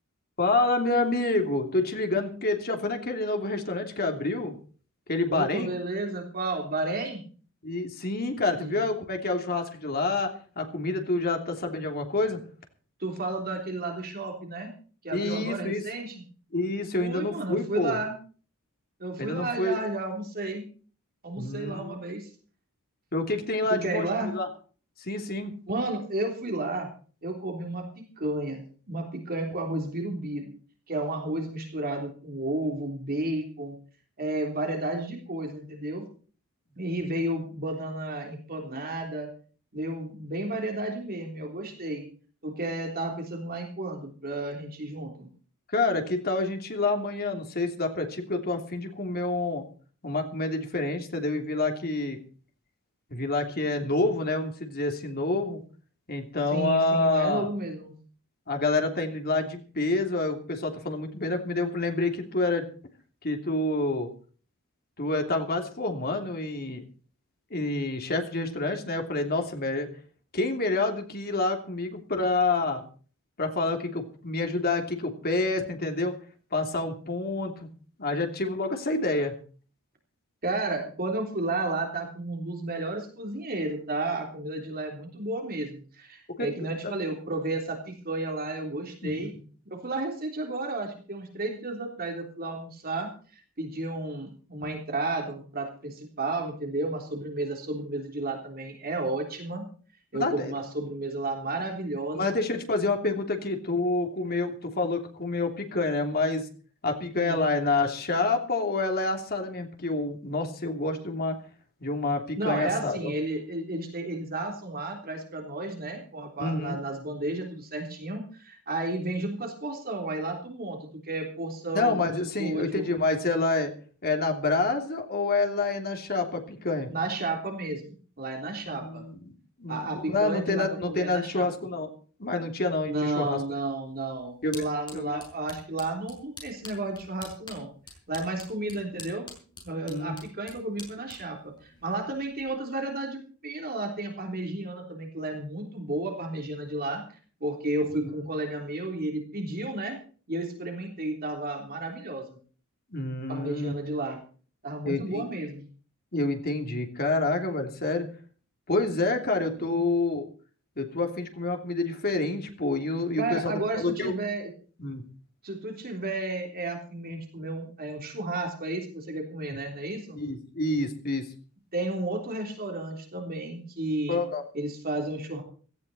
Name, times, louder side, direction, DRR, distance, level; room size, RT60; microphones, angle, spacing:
voice 1, 0.4-4.5 5.1-5.7 7.6-10.3 10.6-12.4 15.1-15.8 16.5-18.0 19.2-19.8 21.3-22.0 23.1-24.5 25.0-25.5 37.0-37.1 45.7-49.6 50.0-52.2 53.1-55.6 56.1-57.5 58.5-62.7 63.2-64.1 65.0-66.8 67.5-69.9 70.3-72.8 73.4-76.2 76.5-77.7 78.0-79.3 86.4-86.5 86.8-86.9 89.0-89.3 94.6-94.7 100.1-100.5 102.1-106.5 106.8-111.4 111.8-113.1 116.4-116.8 121.7-123.7 124.0-126.9 128.6-129.2 129.6-131.9 132.2-133.4 134.4-135.2 139.8-140.1 148.0-148.1 152.9-153.7 154.8-155.3 156.1-158.1 158.7-160.2 160.8-164.1 164.8-165.0 170.2-171.3 174.1-174.4, left 2 dB, 45° left, 4 dB, 3.0 m, -28 dB
voice 2, 5.3-7.2 8.6-8.7 13.0-14.7 15.0-16.2 17.0-18.1 19.0-20.6 21.2-22.3 23.7-24.3 25.7-26.9 27.2-27.8 28.2-30.5 30.9-33.8 34.2-36.0 36.8-39.3 39.7-42.1 42.4-45.3 56.5-57.9 80.4-89.3 89.7-99.6 100.1-102.3 107.1-107.4 112.4-122.1 122.4-122.9 126.9-129.1 129.7-131.5 132.9-137.7 138.1-139.3 139.6-147.0 147.4-150.0 150.3-152.4 153.3-154.2 154.6-155.7 159.5-159.8 163.2-164.5 165.4-170.2 171.7-174.2 174.5-175.4, right 2 dB, 45° right, 3 dB, 3.4 m, -32 dB
sound 1, 133.9-142.6, left 3 dB, 20° left, 6.5 m, -48 dB
17.0 x 14.0 x 4.3 m, 0.40 s
head